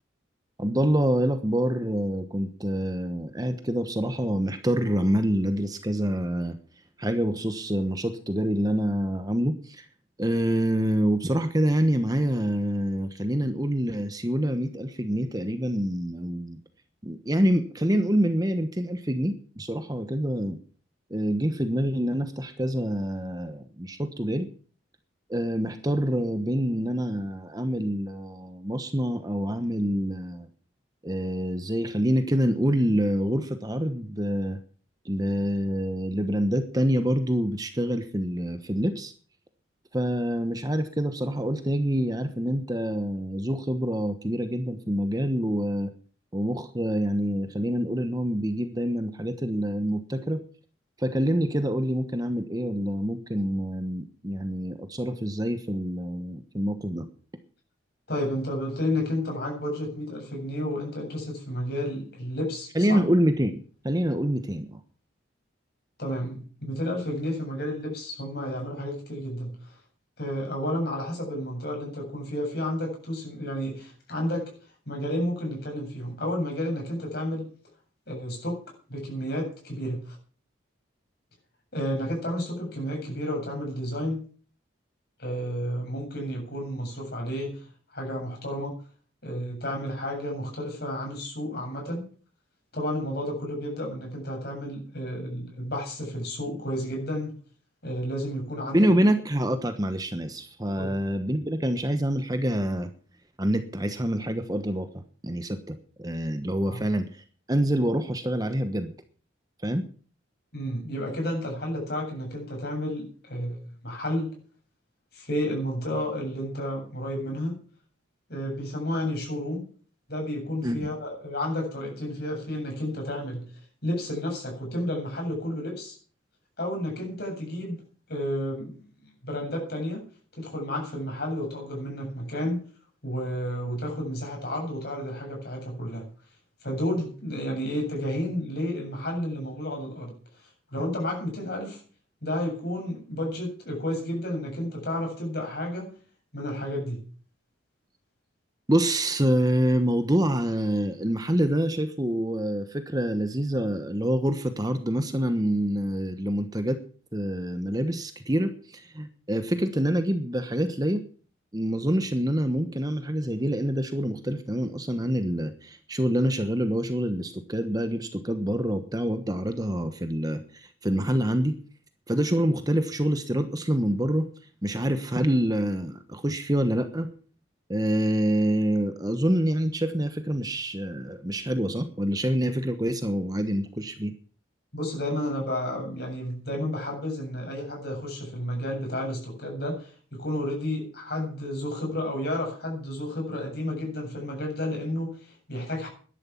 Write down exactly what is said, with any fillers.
عبد الله، ايه الاخبار؟ آه، كنت آه، قاعد كده بصراحه محتار، عمال ادرس كذا حاجه بخصوص النشاط التجاري اللي انا عامله. أه وبصراحه كده يعني معايا، آه، خلينا نقول سيوله مئة ألف جنيه تقريبا، أو يعني خلينا نقول من مية ل مئتين ألف جنيه بصراحه كده. آه، جه في دماغي ان انا افتح كذا نشاط تجاري. آه، محتار بين ان انا اعمل آه، مصنع او اعمل آه، زي خلينا كده نقول آه، غرفة عرض آه، ل- لبراندات تانية برضو بتشتغل في ال- في اللبس. فمش عارف كده بصراحة، قلت اجي عارف ان انت ذو خبرة كبيرة جدا في المجال و- ومخ، يعني خلينا نقول ان هو بيجيب دايما الحاجات ال- المبتكرة. فكلمني كده، قول لي ممكن اعمل ايه، ولا ممكن آه، يعني اتصرف ازاي في ال- في الموقف ده. طيب انت قلت لي انك انت معاك بادجت مية ألف جنيه وانت انترستد في مجال اللبس، خلينا نقول صح؟ مئتين، خلينا نقول مئتين، اه. تمام. ميتين ألف جنيه في مجال اللبس هم يعملوا حاجات كتير جدا. آه، اولا على حسب المنطقة اللي انت تكون فيها، في عندك تو سن- يعني عندك مجالين ممكن نتكلم فيهم. اول مجال انك انت تعمل آه، ستوك بكميات كبيرة. آه، انك انت تعمل ستوك بكميات كبيرة وتعمل ديزاين آه، ممكن يكون مصروف عليه حاجة محترمة. آه، تعمل حاجة مختلفة عن السوق عامة. طبعا الموضوع ده كله بيبدأ بإنك أنت هتعمل آه، البحث في السوق كويس جدا. آه، لازم يكون بيني عندك. وبينك هقطعك، معلش انا اسف. قول. ه- بيني وبينك انا مش عايز اعمل حاجه على النت، عايز اعمل حاجه في ارض الواقع، يعني ثابته، آه، اللي هو اه. فعلا انزل واروح واشتغل عليها بجد. فاهم؟ امم يبقى كده أنت الحل بتاعك إنك أنت تعمل آه، محل في المنطقة اللي أنت قريب منها. آه، بيسموها يعني شوروم. ده بيكون مم. فيها آه، عندك طريقتين فيها، في إنك أنت تعمل لبس لنفسك وتملى المحل كله لبس، او انك انت تجيب آم، براندات تانية تدخل معاك في المحل وتأجر منك مكان و- وتاخد مساحة عرض وتعرض الحاجة بتاعتها كلها. فدول يعني ايه اتجاهين للمحل اللي موجود على الأرض. لو انت معاك ميتين ألف، ده هيكون بادجت كويس جدا انك انت تعرف تبدأ حاجة من الحاجات دي. بص، آه، موضوع آه، المحل ده شايفه آه، فكره لذيذه، اللي هو غرفه عرض مثلا آه، لمنتجات آه، ملابس كتيره. آه، فكره ان انا اجيب حاجات ليا، ما اظنش ان انا ممكن اعمل حاجه زي دي، لان ده شغل مختلف تماما اصلا عن الشغل اللي انا شغاله، اللي هو شغل الاستوكات بقى، اجيب استوكات بره وبتاع وابدا اعرضها في ال- في المحل عندي. فده شغل مختلف وشغل استيراد اصلا من بره. مش عارف هل آه، اخش فيه ولا لا. آه، اظن يعني انت شايف ان هي فكره مش آه، مش حلوه، صح؟ ولا شايف ان هي فكره كويسه وعادي نخش فيه؟ بص، دايما انا ب... يعني دايما بحبذ ان اي حد يخش في المجال بتاع الاستوكات ده يكون اوريدي حد ذو خبرة او يعرف حد ذو خبرة قديمة جدا في المجال ده، لانه بيحتاج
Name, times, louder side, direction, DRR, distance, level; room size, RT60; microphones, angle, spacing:
voice 1, 0.6-6.6 7.0-9.9 10.2-16.6 17.0-20.6 21.1-24.5 25.3-30.5 31.0-34.6 35.0-39.1 39.9-45.9 46.3-50.4 51.0-57.1 62.7-64.8 98.7-102.9 103.4-108.9 109.6-109.8 120.6-120.9 148.7-156.8 157.1-161.0 161.5-171.6 172.1-174.3 174.6-177.1 177.7-184.1, equal, 20° right, 9 dB, 1.1 m, -26 dB
voice 2, 58.1-63.0 66.0-69.5 70.2-74.5 74.9-77.5 78.1-78.6 78.9-80.2 81.7-84.2 85.2-87.6 87.9-88.7 89.2-92.1 92.7-97.3 97.8-98.9 100.8-100.9 106.7-106.8 110.5-114.3 115.1-117.6 118.3-119.7 120.1-123.5 123.8-126.0 126.6-127.8 128.1-130.0 130.4-132.7 133.0-136.1 136.6-140.1 140.7-141.8 142.2-145.9 146.3-147.0 184.7-195.9, left 1 dB, 50° left, 1 dB, 7.9 m, -31 dB
12.5 x 11.0 x 7.3 m, 0.42 s
head